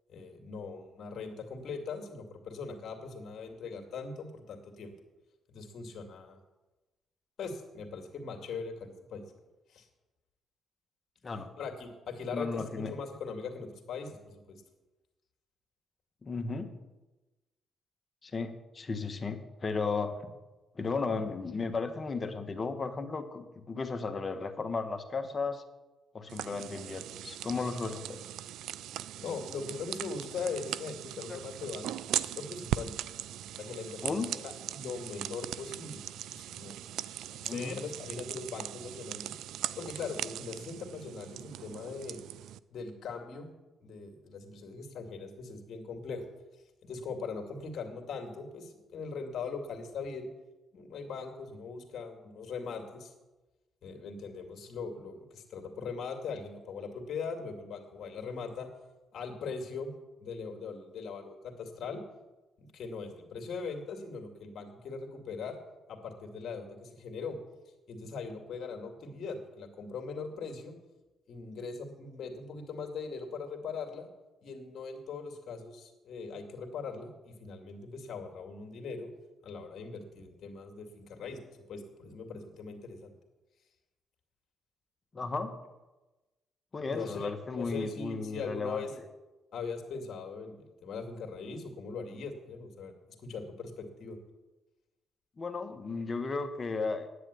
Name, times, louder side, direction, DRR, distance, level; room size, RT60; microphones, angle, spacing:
voice 1, 0.1-4.9 5.5-6.4 7.4-9.2 9.7-9.9 11.6-14.6 29.2-31.9 32.2-32.9 33.5-36.8 37.3-39.4 39.8-42.2 42.7-43.5 43.8-46.2 46.8-50.3 50.7-53.1 53.8-58.7 59.1-59.9 60.2-62.0 62.6-65.6 65.9-67.4 67.9-70.7 71.3-74.1 74.4-79.1 79.4-81.4 81.7-83.1 86.9-88.9 89.5-92.9 93.2-94.2, left 4 dB, 60° left, 3 dB, 2.5 m, -40 dB
voice 2, 12.3-12.9 16.2-16.8 18.2-20.3 20.7-25.6 26.1-28.2 34.0-34.3 37.5-37.8 85.1-85.6 86.7-89.0 95.4-97.1, left 4 dB, 35° left, 7 dB, 1.5 m, -35 dB
sound 1, 26.3-42.6, right 12 dB, 85° right, 0.4 m, -39 dB
10.0 x 9.2 x 8.5 m, 1.1 s
cardioid pair, 90°, 0 cm